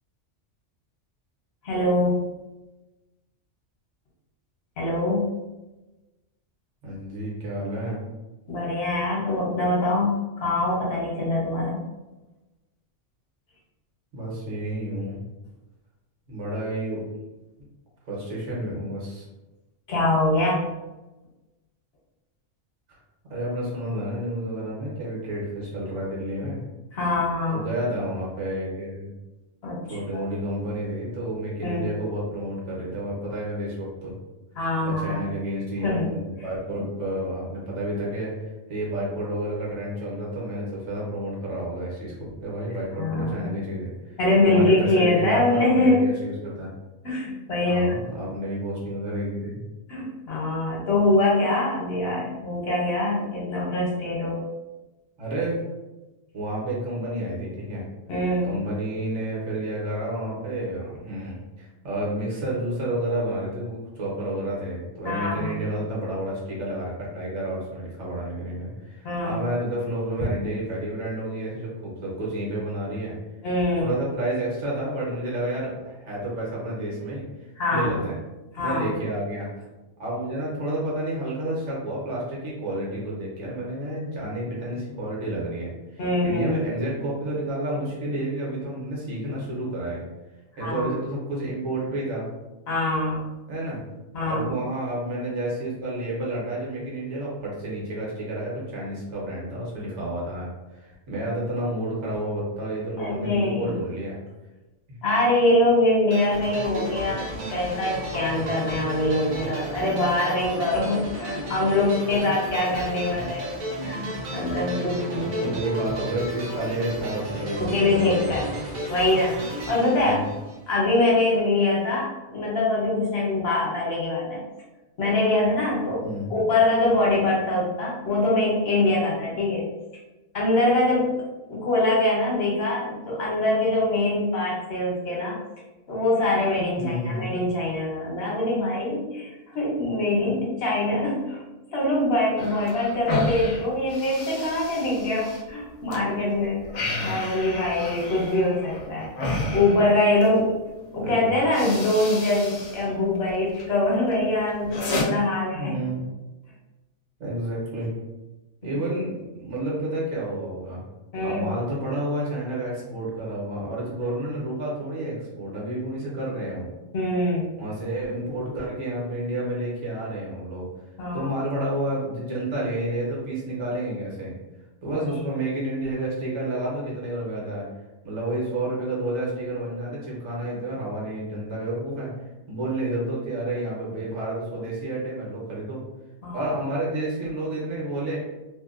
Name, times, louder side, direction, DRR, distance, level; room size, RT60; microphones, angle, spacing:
voice 1, 1.6-2.3 4.8-5.3 8.5-11.8 19.9-20.6 26.9-27.6 29.6-30.2 31.6-31.8 34.6-35.2 35.8-36.1 43.0-43.6 44.2-46.1 47.0-48.0 49.9-54.4 58.1-58.5 65.0-65.6 69.0-69.4 73.4-73.9 77.6-78.0 78.6-78.9 86.0-86.6 90.6-90.9 92.7-93.2 94.1-94.5 103.0-103.7 105.0-113.5 113.8-115.5 117.6-118.6 118.9-120.2 120.7-124.4 125.0-129.6 130.3-135.4 135.9-141.4 141.7-146.6 147.0-150.6 150.9-155.7 158.6-158.8 161.1-161.5 166.9-167.5 171.0-171.4 174.9-175.1 186.2-186.5, left 2 dB, 60° left, -3 dB, 0.9 m, -23 dB
voice 2, 6.8-8.0 14.1-15.2 16.3-17.0 18.1-19.2 23.2-26.6 27.5-29.1 29.9-34.1 34.9-46.7 47.6-49.6 55.2-55.6 56.3-57.9 58.4-73.2 73.8-77.2 77.7-78.1 78.6-79.5 80.0-90.1 90.6-92.3 93.5-93.8 94.2-104.2 113.1-113.3 115.1-118.5 120.0-120.2 126.0-126.3 136.8-137.3 151.0-151.5 155.5-156.1 157.2-157.9 158.6-160.8 161.2-166.7 167.6-170.7 171.1-174.3 174.8-177.7 178.0-182.1 182.5-185.8 186.3-188.2, right 1 dB, 75° right, -5 dB, 1.2 m, -30 dB
sound 1, 106.1-120.9, right 1 dB, 60° right, 0.6 m, -33 dB
sound 2, 142.4-146.0 146.3-150.4 151.0-151.1 151.4-152.9 153.1-153.7 154.1-155.0, left 2 dB, 85° left, 0.3 m, -32 dB
2.6 x 2.2 x 2.4 m, 1.1 s
omnidirectional pair, 1.2 m